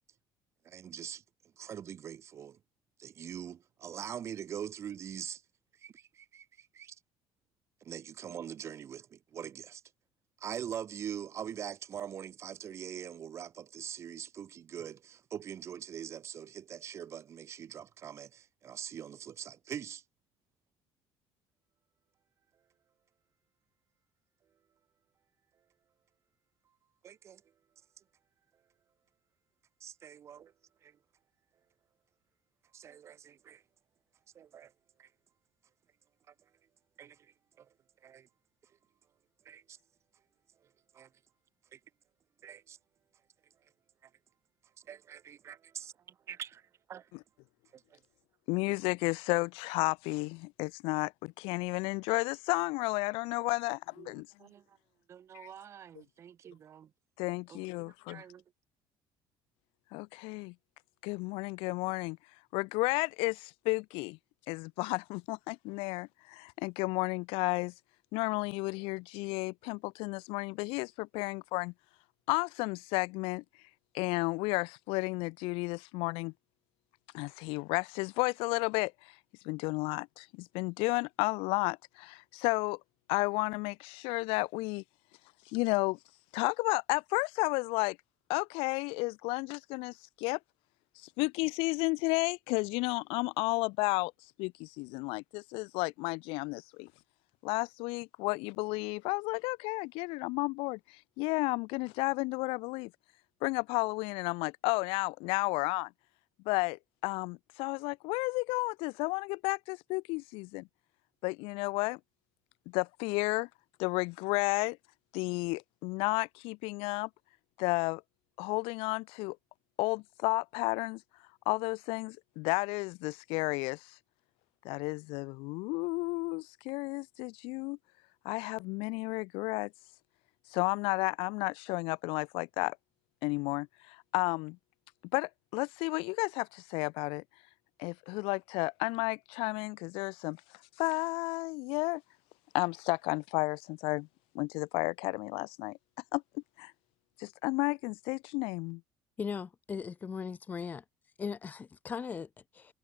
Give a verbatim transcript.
I'm just incredibly grateful that you allow me to go through these and that you come on the journey with me. What a gift. I love you. I'll be back tomorrow morning, five thirty a.m. We'll wrap up this series, Spooky Good. Hope you enjoyed today's episode. Hit that share button. Make sure you drop a comment, and I'll see you on the flip side. Peace. Wake up. Stay woke. Stay, stay resting free. Stay resting free. Music is so choppy. It's not, we can't even enjoy the song really. I don't know why that happens. I don't know why. Thank you, bro. Thank okay, you. For... Okay. Good morning. Good morning. Regret is spooky is the bottom line there. And good morning, guys. Normally you would hear G A Pimpleton this morning, but he is preparing for an awesome segment, and we are splitting the duty this morning as he rests his voice a little bit. He's been doing a lot. He's been doing a lot. So I want to make sure that we, you know, talk about, at first I was like, okay, is Glenn just going to skip spooky season today? Because, you know, I'm all about spooky season. Like, this is like my jam this week. Last week, What You Believe, I was like, okay, I get it. I'm on board. Yeah, I'm going to dive into what I believe. Bring up Halloween, and I'm like, oh, now now we're on. But, um, so I was like, where is he going with this? I want to get back to spooky season. But you know what? The fear, the regret, the not keeping up, the holding on to old thought patterns, all those things, that is the scariest. That is the ooh, scariest. Did you? I have many regrets. So I'm not I'm not showing up in life like that anymore. Um, but let's see what you guys have to say about it. If who'd like to unmic, chime in, because there's some fire. I'm stuck on fire since I went to the fire academy last night. Just unmic and state your name. You know, it, it- good morning, it's Maria. You know, it's kind of.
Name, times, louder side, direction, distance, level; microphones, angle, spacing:
voice 1, 0.7-1.2 1.6-2.6 3.0-5.4 5.8-7.0 7.8-9.8 10.4-20.0 27.0-27.4 29.8-30.5 30.8-30.9 32.7-33.6 34.4-34.7 35.0-35.1 36.3-36.4 37.0-37.7 38.0-38.3 39.5-39.8 40.9-41.1 41.7-41.8 42.4-42.8 44.9-47.1 47.7-48.0 54.0-54.8 55.1-56.9 57.5-58.4, right 9 dB, 30° right, 1.6 m, -44 dB
voice 2, 48.5-54.3 55.3-55.5 57.2-58.2 59.9-60.5 61.0-62.2 62.5-64.2 64.5-67.7 68.1-71.7 72.3-73.4 73.9-76.3 77.1-79.1 79.4-82.8 83.1-84.8 85.5-86.0 86.3-88.0 88.3-90.4 91.0-94.1 94.4-96.9 97.4-102.9 103.4-105.9 106.5-110.7 111.2-112.0 112.7-113.5 113.8-114.8 115.1-117.1 117.6-118.0 118.4-119.4 119.8-121.0 121.5-124.0 124.6-127.8 128.3-129.7 130.5-132.8 133.2-134.6 135.1-137.2 137.8-140.4 140.8-142.0 142.5-144.1 144.4-145.8 146.1-146.2 146.6-146.7 147.2-148.8, left 26 dB, 80° left, 1.6 m, -32 dB
voice 3, 149.2-150.8 151.2-152.7, left 6 dB, 20° left, 0.6 m, -38 dB
cardioid pair, 175°, 9 cm